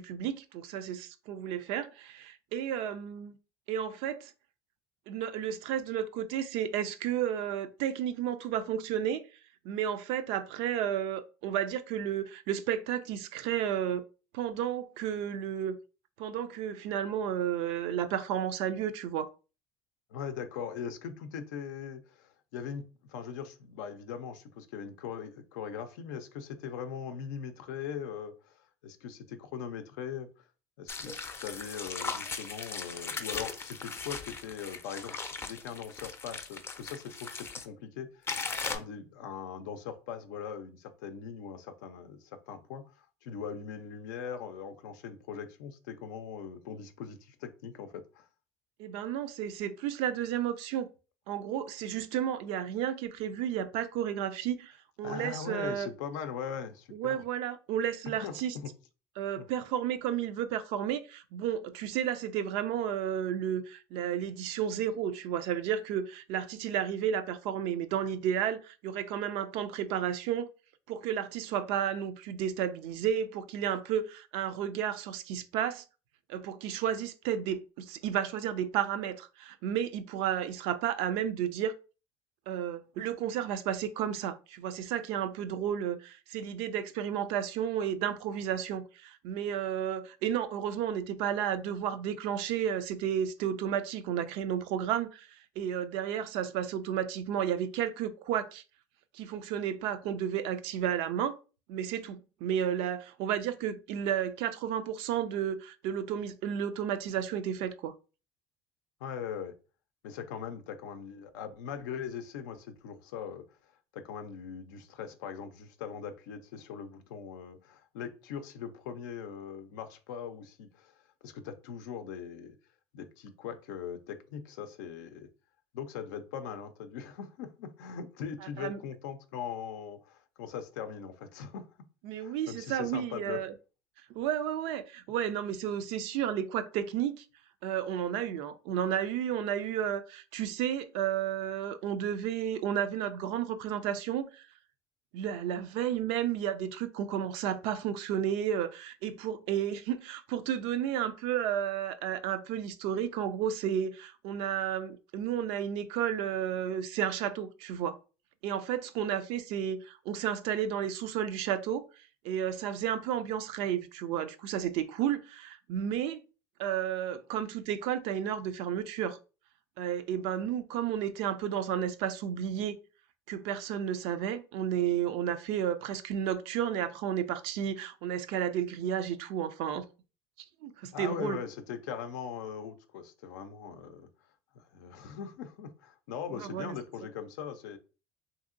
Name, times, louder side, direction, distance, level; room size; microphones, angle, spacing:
voice 1, 0.0-3.4 3.7-4.3 5.1-9.2 9.6-14.0 14.3-15.8 16.2-19.3 48.8-50.9 51.3-55.9 56.9-58.6 59.2-70.5 70.9-75.8 76.3-81.7 82.5-98.6 99.1-101.4 101.7-107.9 128.6-128.8 132.0-133.5 134.2-137.2 137.6-144.5 145.1-158.0 158.4-161.9 162.2-166.2 166.6-169.2 169.8-172.8 173.3-179.9 180.6-181.4 186.3-186.8, right 9 dB, 75° right, 0.4 m, -32 dB
voice 2, 20.1-30.3 30.8-31.2 31.4-38.4 38.7-48.3 55.0-57.2 58.1-58.7 59.4-59.5 109.0-109.6 110.0-113.4 113.9-120.9 121.2-122.5 122.9-125.3 125.7-131.9 132.2-133.4 180.9-184.1 184.5-187.8, left 7 dB, 85° left, 0.5 m, -40 dB
sound 1, 30.9-37.7 38.3-38.8, left 4 dB, 25° left, 0.5 m, -38 dB
2.8 x 2.7 x 2.5 m
supercardioid pair, 80°, 10 cm